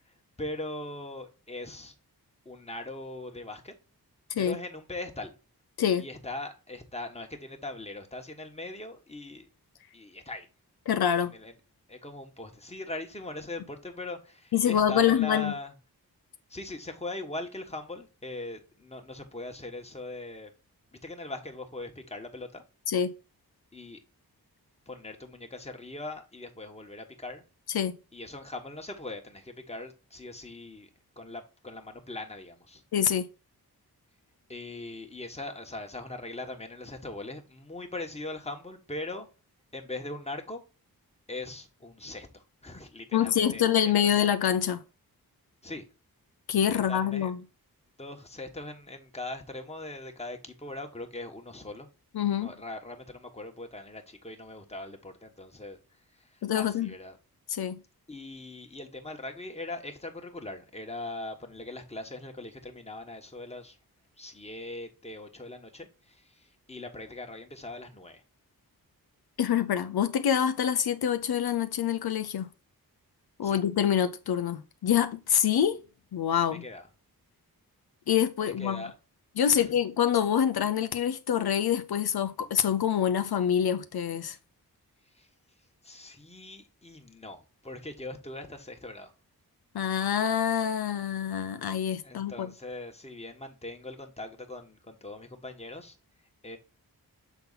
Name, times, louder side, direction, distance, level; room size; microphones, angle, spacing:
voice 1, 0.0-1.9 2.4-3.7 4.4-5.3 6.0-9.5 9.9-10.5 11.3-11.5 11.9-15.7 16.5-20.5 21.0-22.6 23.7-24.0 24.9-27.4 28.1-30.9 31.2-32.8 34.5-39.3 39.7-40.6 41.3-43.9 45.6-45.9 46.7-47.3 48.0-51.9 52.4-57.2 58.1-63.8 64.2-68.2 73.4-73.6 76.5-76.9 78.4-78.9 79.5-79.7 85.1-85.3 85.8-89.1 92.0-96.0 96.4-96.6, left 2 dB, 15° left, 1.3 m, -40 dB
voice 2, 10.9-11.3 14.5-15.5 22.9-23.1 27.7-28.0 32.9-33.3 43.1-44.8 46.5-47.4 52.1-52.5 56.4-56.9 57.5-57.8 69.4-72.5 73.4-75.8 76.1-76.6 78.1-78.8 79.4-84.4 89.7-92.5, left 9 dB, 80° left, 0.6 m, -26 dB
7.1 x 4.0 x 3.9 m
wide cardioid pair, 85°, 37 cm